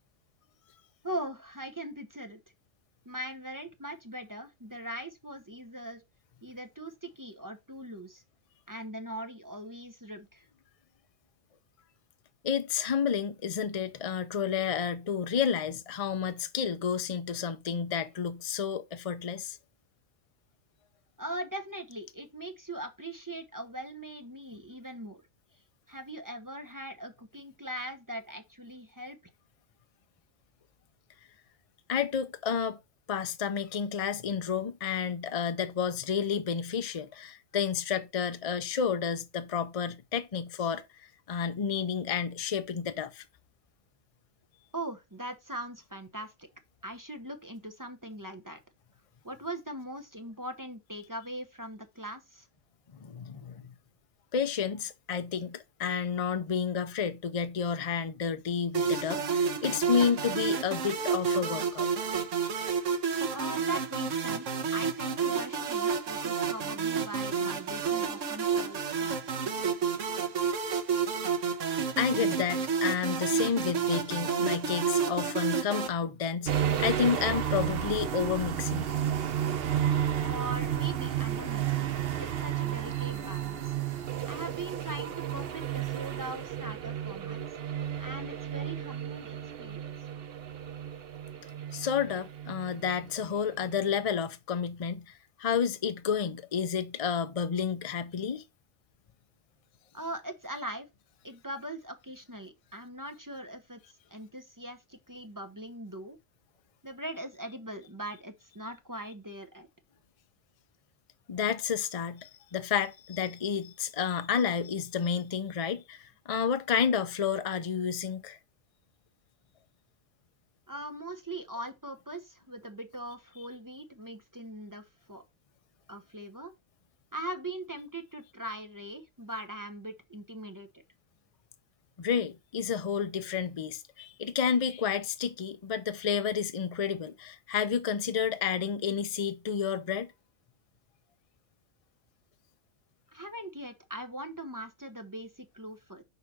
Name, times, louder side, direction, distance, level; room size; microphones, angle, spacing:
voice 1, 1.0-2.4 3.0-6.0 6.4-8.2 8.7-10.4 21.2-25.2 25.9-29.2 44.7-46.5 46.8-48.6 49.2-52.5 63.3-69.2 80.2-83.7 84.3-87.4 88.0-89.9 99.9-100.9 101.2-103.8 104.1-106.2 106.8-109.7 120.7-125.2 125.9-126.5 127.1-130.7 143.1-146.0, right 1 dB, 20° right, 0.8 m, -41 dB
voice 2, 12.4-19.6 31.9-32.8 33.1-40.9 41.3-43.2 53.0-53.6 54.3-61.9 72.0-78.9 91.7-98.4 111.3-118.4 132.0-140.1, left 7 dB, 35° left, 0.6 m, -30 dB
sound 1, 58.7-75.9, right 6 dB, 75° right, 1.5 m, -30 dB
Dark Atmospheric, 76.5-93.3 93.6-93.8, right 10 dB, 55° right, 0.9 m, -32 dB
6.8 x 4.8 x 4.2 m
omnidirectional pair, 1.3 m